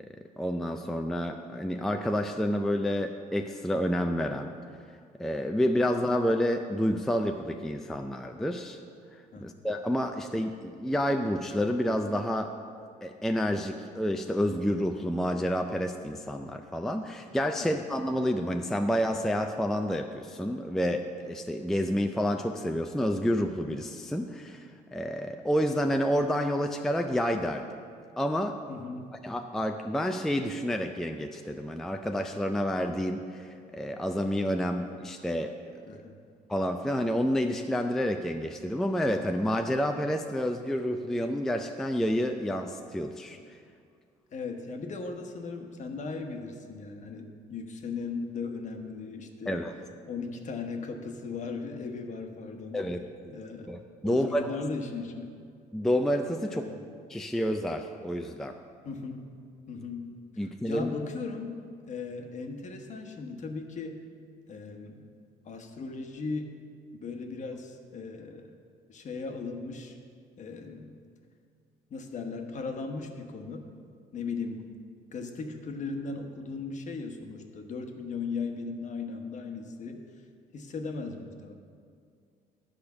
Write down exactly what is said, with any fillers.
Ondan sonra hani arkadaşlarına böyle ekstra önem veren e, ve biraz daha böyle duygusal yapıdaki insanlardır. Mesela, ama işte yay burçları biraz daha enerjik, işte özgür ruhlu, maceraperest insanlar falan. Gerçi şeyden anlamalıydım, hani sen bayağı seyahat falan da yapıyorsun ve işte gezmeyi falan çok seviyorsun, özgür ruhlu birisisin. Ee, o yüzden hani oradan yola çıkarak yay derdim. Ama hani ar- ben şeyi düşünerek yengeç dedim. Hani arkadaşlarına verdiğin e, azami önem işte falan filan, hani onunla ilişkilendirerek yengeç dedim, ama evet, hani maceraperest ve özgür ruhlu yanın gerçekten yayı yansıtıyordur. Evet ya, bir de orada sanırım sen daha iyi bilirsin yani. Hani yükselen de önemli, işte Evet. on iki tane kapısı var, evi var pardon. Evet. Ee, O Doğum taraflar da haritası, işin içine. doğum haritası çok kişiye özel o yüzden. Hı hı. Hı hı. Ya Yükselenin bakıyorum, e, enteresan şimdi tabii ki, e, astroloji böyle biraz e, şeye alınmış, e, nasıl derler, paralanmış bir konu. Ne bileyim, gazete küpürlerinden okuduğun bir şey ya sonuçta. Dört milyon yay benimle aynı anda aynı hissi hissedemez muhtemelen.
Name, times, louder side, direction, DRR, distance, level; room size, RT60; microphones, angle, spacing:
voice 1, 0.0-4.5 5.2-8.8 9.4-12.6 13.0-27.8 28.2-28.6 29.2-35.8 36.5-43.4 49.5-49.7 52.7-53.3 53.7-54.5 55.7-56.7 57.1-58.6 60.4-60.9, equal, ahead, 5 dB, 0.4 m, -29 dB
voice 2, 17.6-17.9 28.7-29.1 35.9-36.2 44.3-52.9 53.3-53.7 54.0-55.3 56.4-56.8 58.8-59.2 59.7-60.1 60.4-61.6 61.9-64.0 64.5-65.0 65.4-66.5 67.0-68.5 68.9-70.0 70.4-71.0 71.9-73.6 74.1-74.7 75.1-80.0 80.5-81.5, left 4 dB, 45° left, 4 dB, 1.1 m, -37 dB
10.5 x 5.1 x 7.0 m, 2.2 s
cardioid pair, 110°, 17 cm